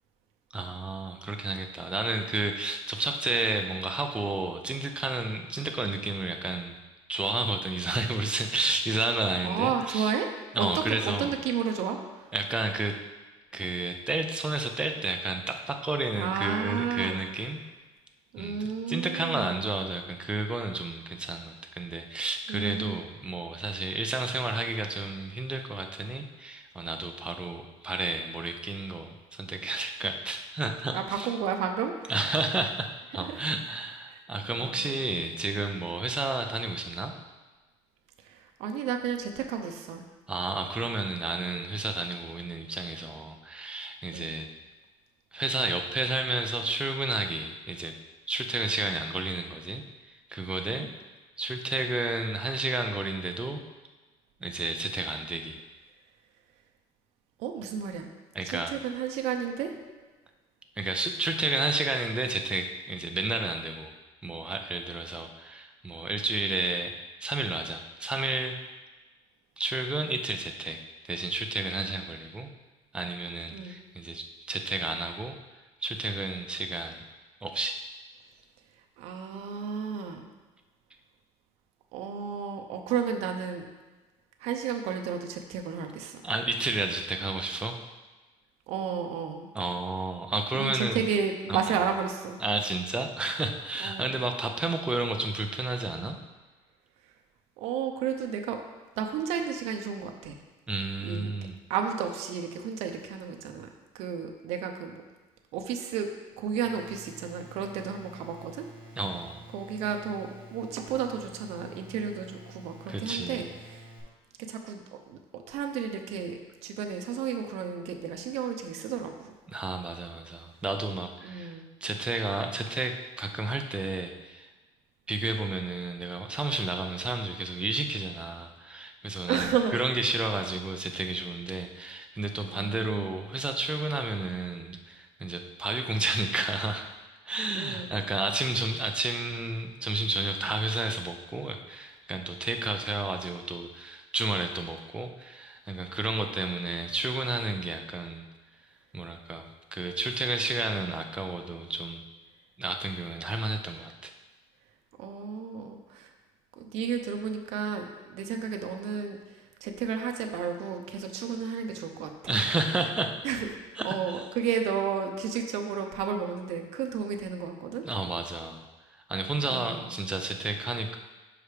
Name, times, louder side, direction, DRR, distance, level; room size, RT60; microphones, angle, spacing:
voice 1, 0.5-6.8 7.1-10.1 10.5-11.3 12.3-13.0 13.5-17.6 18.4-31.4 32.1-37.1 40.3-44.5 45.3-48.0 48.3-50.9 51.4-53.6 54.4-55.6 58.3-58.7 60.8-63.9 64.2-66.9 67.2-68.6 69.6-72.5 72.9-75.3 75.8-77.0 77.4-77.8 86.2-87.8 89.5-91.1 91.5-91.8 92.4-96.2 100.7-101.6 109.0-109.4 112.9-113.4 119.5-124.5 125.1-136.9 137.3-148.3 148.9-152.0 152.6-154.1 162.2-163.3 163.8-164.3 167.8-168.7 169.1-171.0, right 2 dB, 10° right, 4 dB, 0.4 m, -31 dB
voice 2, 9.4-10.3 10.6-12.3 16.2-17.2 18.3-19.6 22.5-23.0 30.9-32.1 33.2-33.4 34.1-34.2 34.5-34.9 38.2-40.1 44.1-44.3 50.7-50.9 57.4-58.1 58.4-59.7 73.5-73.8 79.0-80.3 81.9-83.7 84.4-86.2 88.7-89.5 90.5-92.4 93.8-94.1 97.6-98.6 99.0-100.4 101.0-101.3 101.7-103.7 103.9-105.0 105.5-106.1 106.4-108.7 109.5-113.9 114.5-119.3 121.2-121.7 129.3-129.8 132.4-133.1 137.5-137.9 155.0-156.1 156.6-162.1 163.2-163.5 163.8-167.8 169.5-170.0, right 7 dB, 70° right, 4 dB, 0.7 m, -32 dB
sound 1, 106.6-114.0, equal, 55° left, 2.2 m, -49 dB
5.7 x 5.0 x 4.8 m, 1.2 s
cardioid pair, 175°, 11 cm